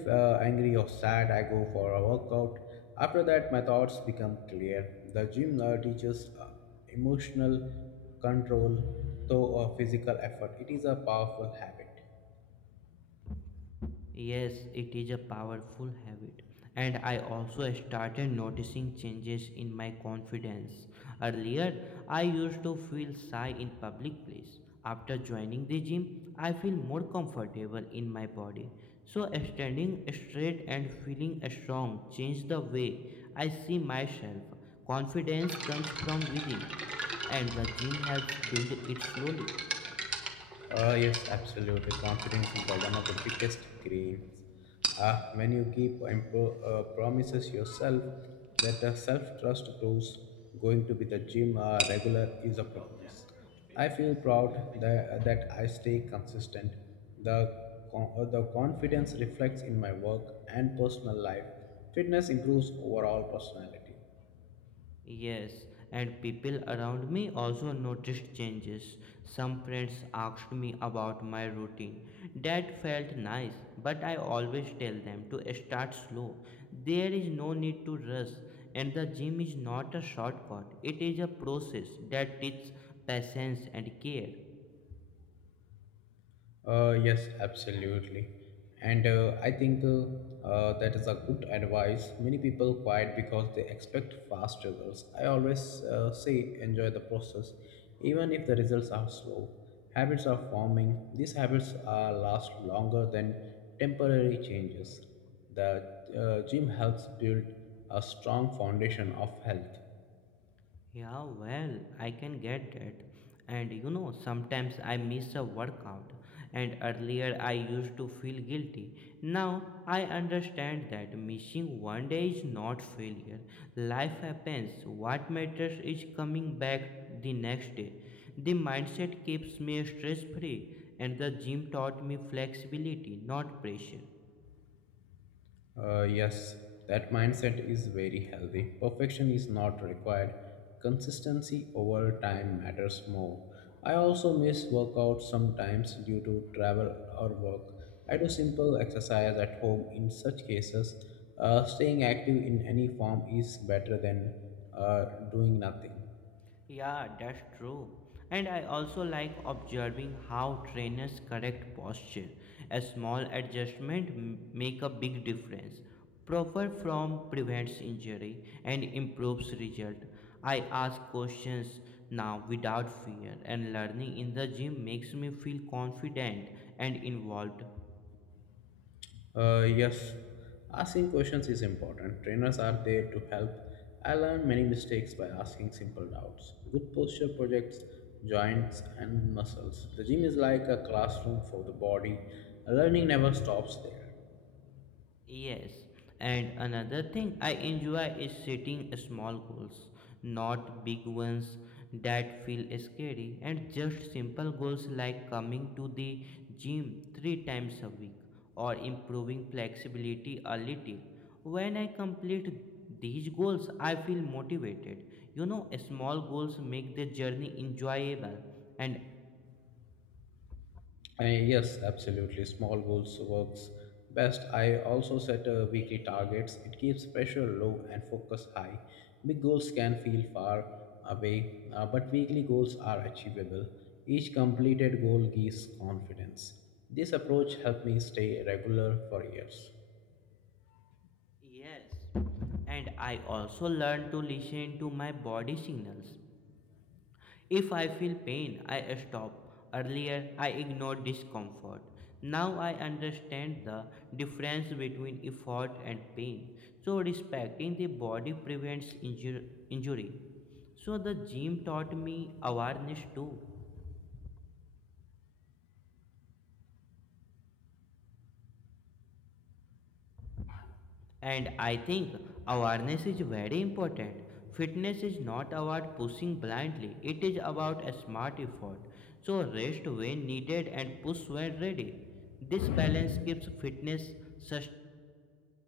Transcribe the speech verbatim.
uh, angry or sad, I go for a workout. After that, my thoughts become clear. The gym uh, teaches uh, emotional control, though a physical effort. It is a powerful habit. Yes, it is a powerful habit. And I also started noticing changes in my confidence. Earlier, I used to feel shy in public place. After joining the gym, I feel more comfortable in my body. So standing straight and feeling strong changed the way I see myself. Confidence comes from within, and the gym helps build it slowly. Uh, yes, absolutely. Confidence is the one of the biggest gains. Uh, when you keep impro- uh, promises yourself that the self-trust grows, going to be the gym uh, regular is a promise. I feel proud that, that I stay consistent. The, con- uh, the confidence reflects in my work and personal life. Fitness improves overall personality. Yes, and people around me also noticed changes. Some friends asked me about my routine. That felt nice, but I always tell them to start slow. There is no need to rush, and the gym is not a shortcut, it is a process that teaches patience and care. Uh, yes, absolutely. And uh, I think uh, uh, that is a good advice. Many people quiet because they expect fast results. I always uh, say enjoy the process, even if the results are slow. Habits are forming. These habits are last longer than temporary changes. The uh, gym helps build a strong foundation of health. Yeah, well, I can get that. And you know, sometimes I miss a workout. And earlier I used to feel guilty. Now I understand that missing one day is not failure. Life happens. What matters is coming back the next day. The mindset keeps me stress free. And the gym taught me flexibility, not pressure. Uh, yes, that mindset is very healthy. Perfection is not required. Consistency over time matters more. I also miss workouts sometimes due to travel or work. I do simple exercise at home in such cases. Uh, staying active in any form is better than uh, doing nothing. Yeah, that's true. And I also like observing how trainers correct posture. A small adjustment m- make a big difference. Proper form prevents injury and improves result. I ask questions now without fear, and learning in the gym makes me feel confident and involved. Uh, yes, asking questions is important. Trainers are there to help. I learned many mistakes by asking simple doubts. Good posture projects joints and muscles. The gym is like a classroom for the body. Learning never stops there. Yes, and another thing I enjoy is setting small goals, not big ones that feel scary, and just simple goals like coming to the gym three times a week or improving flexibility a little. When I complete these goals, I feel motivated. You know, small goals make the journey enjoyable, and Uh, yes, absolutely. Small goals works best. I also set uh, weekly targets. It keeps pressure low and focus high. Big goals can feel far away, uh, but weekly goals are achievable. Each completed goal gives confidence. This approach helped me stay regular for years. yes, and I also learned to listen to my body signals. If I feel pain, I stop. Earlier, I ignored discomfort. Now I understand the difference between effort and pain. So, respecting the body prevents injur- injury. So, the gym taught me awareness too. And I think awareness is very important. Fitness is not about pushing blindly, it is about a smart effort. So, rest when needed and push when ready. This balance keeps fitness sustainable.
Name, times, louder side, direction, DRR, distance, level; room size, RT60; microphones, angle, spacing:
voice 1, 0.0-2.5 3.0-6.5 6.9-7.6 8.2-11.7 40.7-44.2 45.0-48.0 48.6-50.2 50.5-53.2 53.8-56.8 57.2-57.5 57.9-61.4 61.9-63.9 86.6-88.3 88.8-90.1 90.4-94.1 94.3-99.5 99.9-103.4 103.8-105.0 105.5-107.5 107.9-109.7 135.8-136.5 136.9-140.3 140.8-147.6 148.1-150.9 151.4-154.3 154.7-156.0 179.3-180.1 180.7-183.5 184.0-187.8 188.2-194.1 221.2-230.7 231.0-233.7 234.1-236.5 236.9-239.7 270.5-270.7 282.6-283.3, left 14 dB, 65° left, 10 dB, 0.4 m, -31 dB
voice 2, 13.8-16.3 16.7-24.6 24.8-26.1 26.4-28.7 29.1-34.4 34.9-36.9 37.3-39.5 65.0-84.3 110.9-112.9 113.5-130.6 131.0-134.0 156.7-157.9 158.3-165.7 166.3-177.5 186.1-186.2 195.3-195.8 196.2-208.1 208.6-211.0 211.4-212.6 212.9-218.4 218.8-219.0 241.4-241.9 242.1-246.2 247.2-249.3 249.7-251.8 252.2-259.4 259.7-260.1 260.8-263.4 270.4-270.5 271.2-272.1 272.5-281.9 282.4-284.1 284.4-284.7, left 4 dB, 25° left, 10 dB, 0.8 m, -37 dB
sound 1, 35.4-44.2 44.8-45.3 46.1-46.2 46.8-46.9 47.2-47.4 47.7-47.8 48.1-48.2 48.6-48.9 51.6-55.0, right 2 dB, 20° right, 1.3 m, -39 dB
sound 2, 158.8-161.7, right 4 dB, 60° right, 0.8 m, -52 dB
22.5 x 8.7 x 2.9 m, 2.2 s
hypercardioid pair, 80°, 6 cm